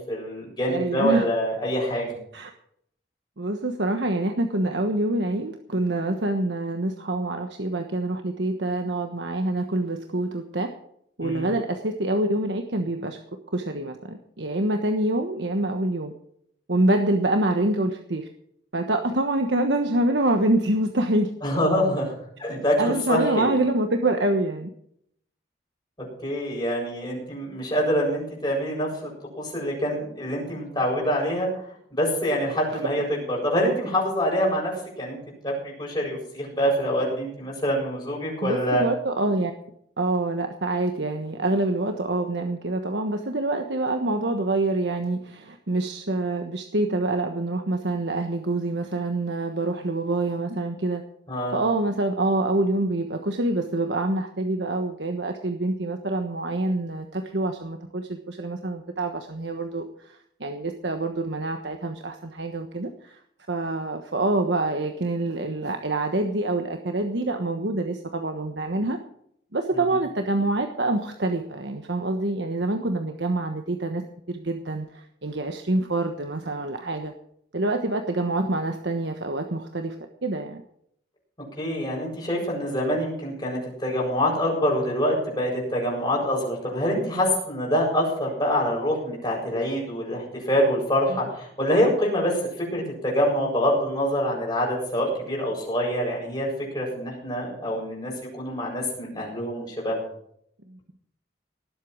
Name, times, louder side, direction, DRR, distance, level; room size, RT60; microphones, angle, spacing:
voice 1, 0.0-2.2 11.2-11.5 21.4-22.1 22.4-23.5 26.2-35.2 35.4-38.8 51.3-51.6 69.7-69.9 81.6-96.5 96.7-100.0, equal, 25° left, -3 dB, 7.4 m, -25 dB
voice 2, 0.7-1.3 2.3-2.5 3.4-10.7 11.2-13.2 13.5-16.1 16.7-18.3 18.7-21.3 22.8-24.7 32.7-32.8 38.4-39.7 40.0-51.0 51.5-63.2 63.5-69.0 69.5-77.1 77.5-79.9 80.2-80.6 91.1-91.2 100.7-100.8, right 2 dB, 80° right, 5 dB, 1.3 m, -26 dB
19.0 x 8.3 x 6.3 m, 0.69 s
head